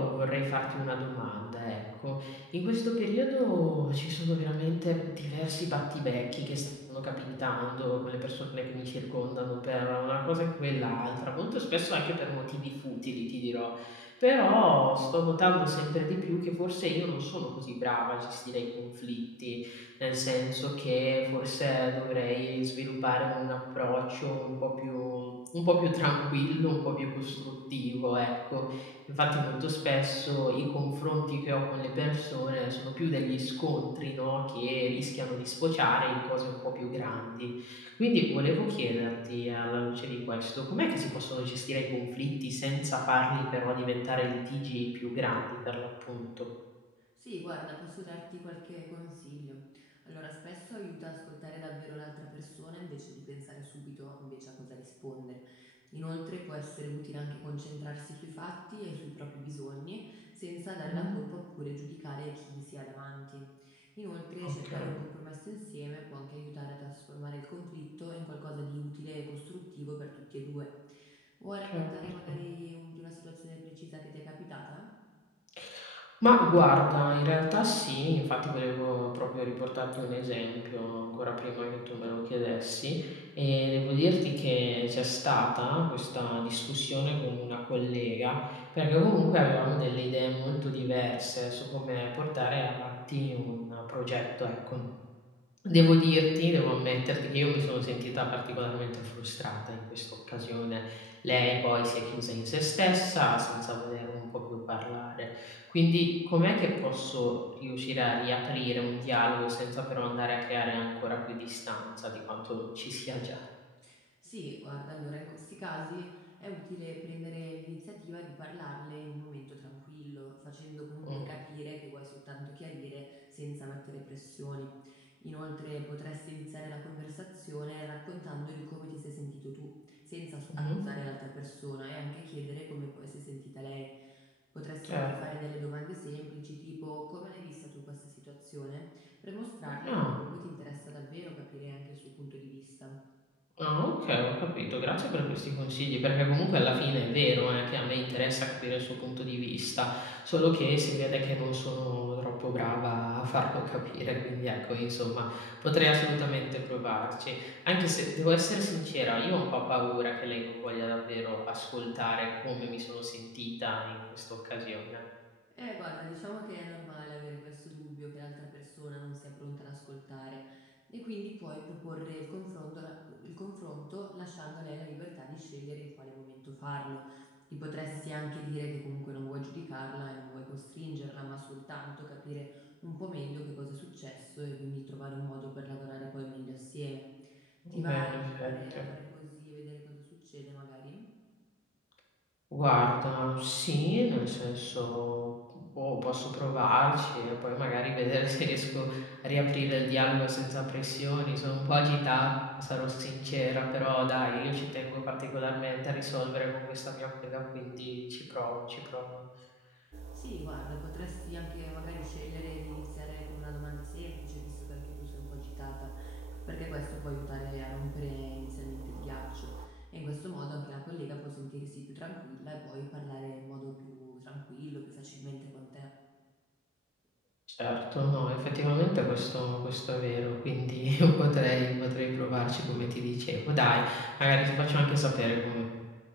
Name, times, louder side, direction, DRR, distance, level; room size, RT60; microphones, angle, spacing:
voice 1, 0.0-46.5 60.8-61.1 64.4-64.9 71.7-71.9 72.3-72.4 75.6-94.8 95.6-113.4 121.1-121.3 130.5-130.8 134.9-135.1 139.8-140.1 143.6-164.2 164.5-165.0 187.6-188.9 192.5-202.3 202.6-209.2 227.6-235.6, left 1 dB, 40° left, 0 dB, 1.1 m, -30 dB
voice 2, 47.2-74.9 113.8-143.0 165.5-191.1 210.1-225.9, equal, 15° left, -5 dB, 1.0 m, -44 dB
sound 1, 209.9-219.7, right 4 dB, 35° right, 0.4 m, -43 dB
8.5 x 6.1 x 2.5 m, 1.5 s
head